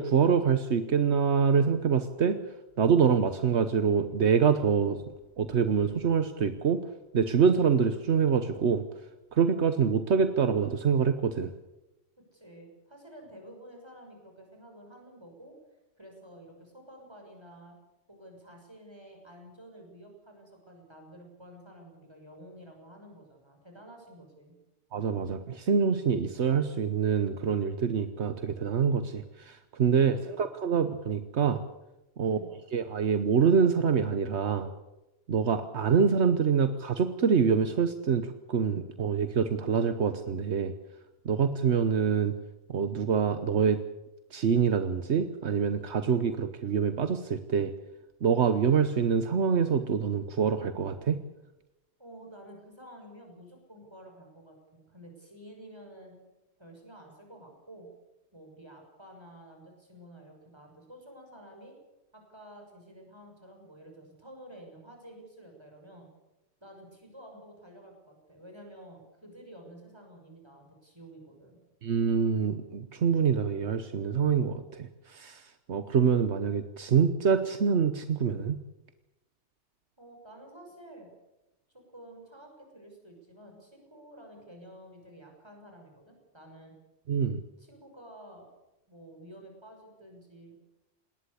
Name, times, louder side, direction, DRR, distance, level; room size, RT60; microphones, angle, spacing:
voice 1, 0.0-2.4 2.8-5.0 5.4-6.8 7.1-8.8 9.3-11.5 24.9-31.6 32.2-32.4 32.7-34.7 35.3-40.7 41.2-42.3 42.7-43.8 44.3-47.7 48.2-51.2 71.8-75.4 75.7-78.6 87.1-87.4, right 6 dB, 75° right, 10 dB, 1.3 m, -25 dB
voice 2, 12.3-15.5 16.0-17.8 18.1-24.6 32.2-32.5 52.0-56.2 56.6-57.9 58.3-61.8 62.1-66.1 66.6-71.6 80.0-81.1 81.7-86.8 87.6-88.5 88.9-90.5, right 1 dB, 25° right, 2 dB, 6.1 m, -50 dB
20.0 x 18.5 x 8.4 m, 0.97 s
omnidirectional pair, 1.2 m